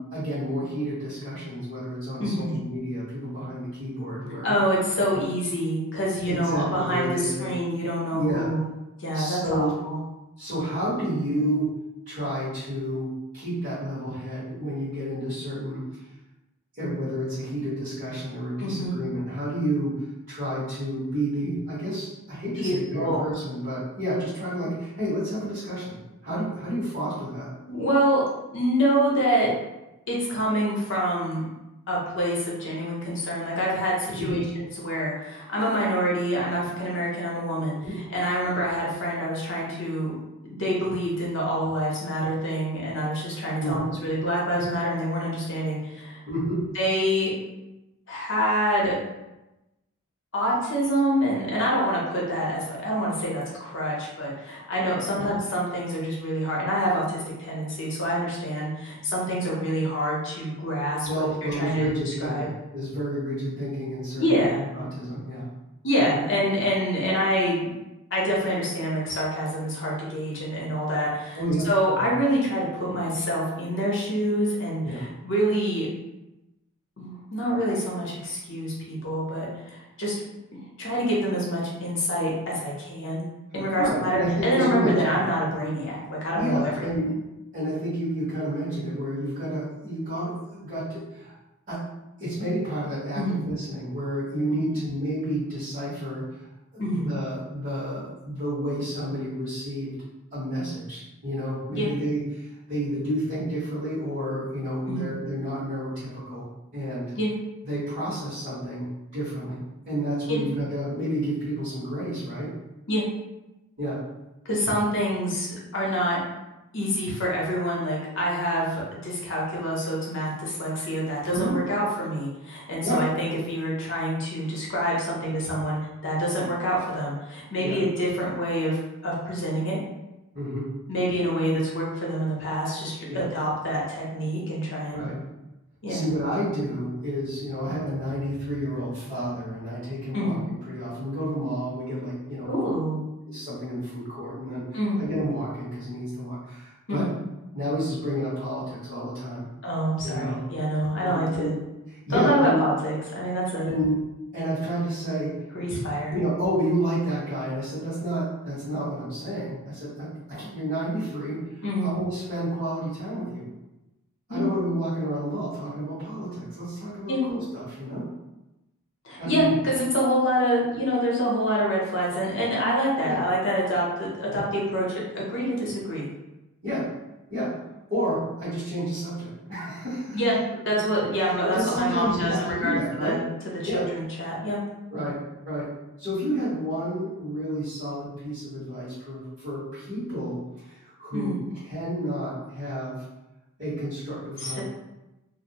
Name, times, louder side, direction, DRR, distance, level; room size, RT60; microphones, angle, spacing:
voice 1, 0.0-4.5 5.1-5.2 6.2-7.5 8.1-8.5 9.1-9.8 10.4-11.7 12.1-15.8 16.8-19.9 20.3-26.0 26.2-27.5 34.1-34.5 37.7-37.9 43.6-43.8 46.3-46.6 55.1-55.3 61.0-65.5 66.0-66.1 71.3-71.7 72.0-72.1 74.8-75.0 83.5-85.2 86.3-87.1 87.5-91.3 91.7-91.8 92.2-96.3 96.7-100.0 100.3-106.4 106.7-107.1 107.6-108.9 109.1-109.6 109.9-112.5 113.8-114.0 121.3-121.6 122.8-123.0 127.6-127.8 130.3-130.7 133.1-133.3 134.9-135.2 135.9-142.5 142.8-142.9 143.3-144.6 145.0-147.1 147.5-149.5 150.0-150.4 151.0-151.5 152.1-152.6 153.5-154.0 154.3-155.3 156.1-163.5 164.3-168.1 169.2-169.5 173.0-173.2 176.6-176.9 177.3-177.5 177.9-180.2 181.2-183.2 183.6-183.9 184.9-185.2 185.4-185.7 186.0-191.4 191.7-193.0 193.6-194.6, equal, 40° right, -16 dB, 1.2 m, -30 dB
voice 2, 2.2-2.6 4.4-8.6 9.0-10.0 18.6-19.0 22.6-23.2 27.7-28.2 28.5-29.5 30.1-31.4 31.9-34.4 34.8-37.8 38.1-40.1 40.4-46.2 46.7-47.3 48.1-48.9 50.3-62.5 64.2-64.7 65.8-67.7 68.1-71.4 71.7-75.9 77.0-80.2 80.5-83.3 83.5-87.1 93.1-93.4 94.5-94.8 96.8-97.1 101.8-101.9 104.9-105.0 107.1-107.3 110.3-110.4 112.9-113.0 114.5-116.2 116.7-129.8 130.9-135.1 135.8-136.1 140.1-140.4 142.5-143.0 144.7-145.0 146.9-147.1 149.6-151.5 152.1-153.7 155.5-156.1 161.6-162.0 164.3-164.5 167.1-167.2 169.0-176.1 180.1-180.4 180.7-183.2 183.6-184.6 191.1-191.4 194.4-194.6, equal, 60° left, -3 dB, 0.7 m, -26 dB
2.5 x 2.0 x 2.8 m, 0.97 s
head